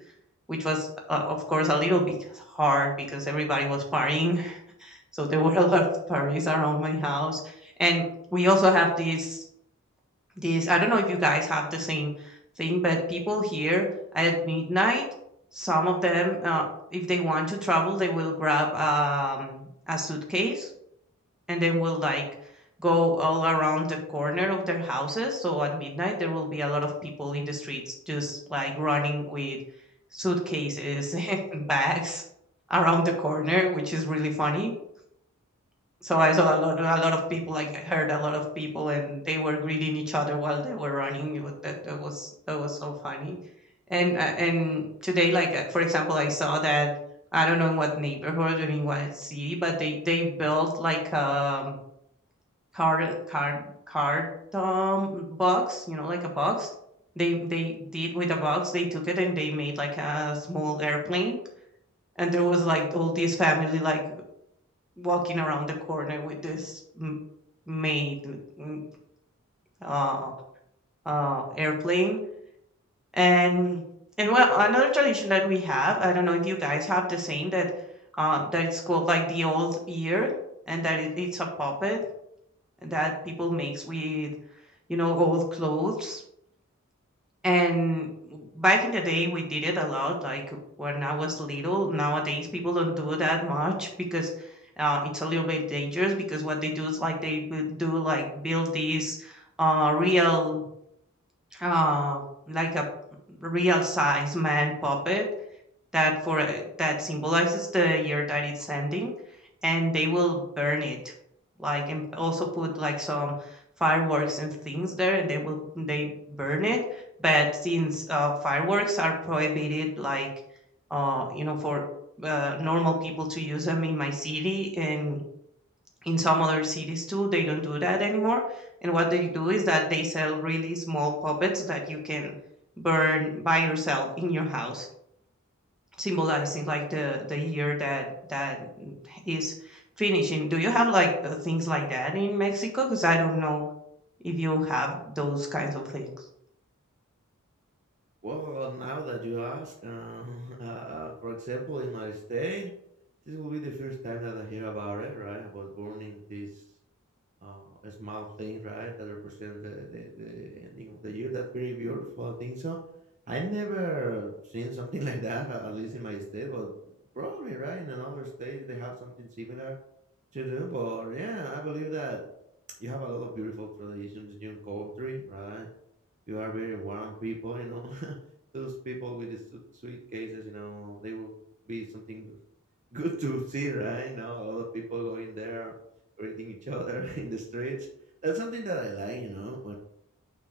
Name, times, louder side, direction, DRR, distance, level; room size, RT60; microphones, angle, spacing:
voice 1, 0.5-8.0 8.3-9.4 10.4-13.9 14.1-15.0 15.5-20.7 21.5-22.2 22.8-29.6 30.1-32.2 32.7-34.7 36.0-43.4 43.9-46.9 47.3-51.8 52.7-53.6 53.9-56.7 57.2-61.4 62.2-64.0 65.0-67.2 67.7-68.8 69.8-70.3 71.0-72.2 73.1-73.9 74.2-77.7 78.2-80.3 80.7-82.0 82.8-84.3 84.9-86.2 87.4-94.3 94.8-100.6 101.5-102.9 103.3-105.3 105.9-109.1 109.6-111.0 111.6-113.3 113.8-116.1 116.4-120.3 120.9-121.8 122.2-125.2 126.0-128.4 128.8-132.3 132.8-134.9 136.0-143.6 144.2-146.1, equal, 5° right, 0 dB, 1.3 m, -26 dB
voice 2, 148.2-152.7 153.3-156.6 157.4-162.8 163.3-169.8 170.3-172.2 172.8-175.7 176.3-178.2 178.5-181.3 181.7-182.4 182.9-185.7 186.2-187.9 188.2-189.8, right 2 dB, 35° right, 1 dB, 0.8 m, -35 dB
5.8 x 4.7 x 4.8 m, 0.75 s
head